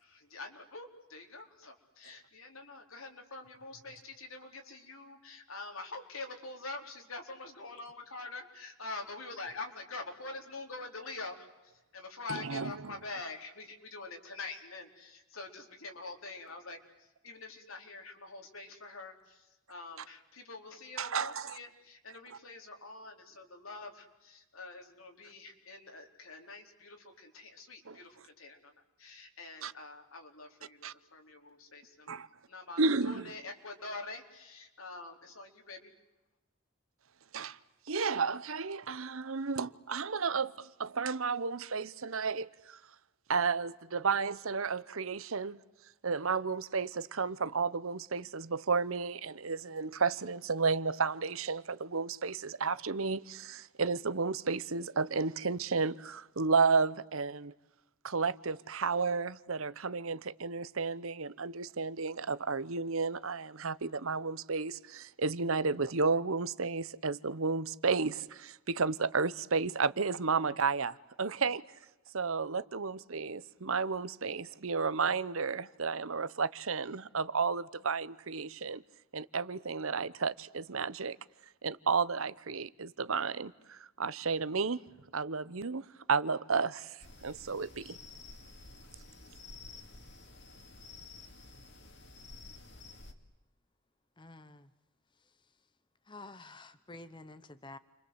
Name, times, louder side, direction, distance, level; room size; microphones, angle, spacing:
voice 1, 0.0-11.5 11.9-28.7 29.0-32.1 32.5-35.9, left 3 dB, 80° left, 4.5 m, -45 dB
voice 2, 12.3-12.9 20.0-20.1 21.0-21.6 27.9-28.0 29.6-29.7 30.8-30.9 32.1-32.3 32.8-33.3 37.3-37.6 37.9-42.8 43.3-45.6 46.0-57.5 58.0-71.6 72.1-78.8 79.1-81.2 81.6-84.8 85.1-88.0, right 4 dB, 75° right, 1.0 m, -32 dB
sound 1, 87.0-93.1, left 3 dB, 55° left, 2.8 m, -51 dB
voice 3, 94.2-94.6 96.1-97.8, left 2 dB, 20° left, 0.9 m, -49 dB
30.0 x 25.0 x 8.1 m
head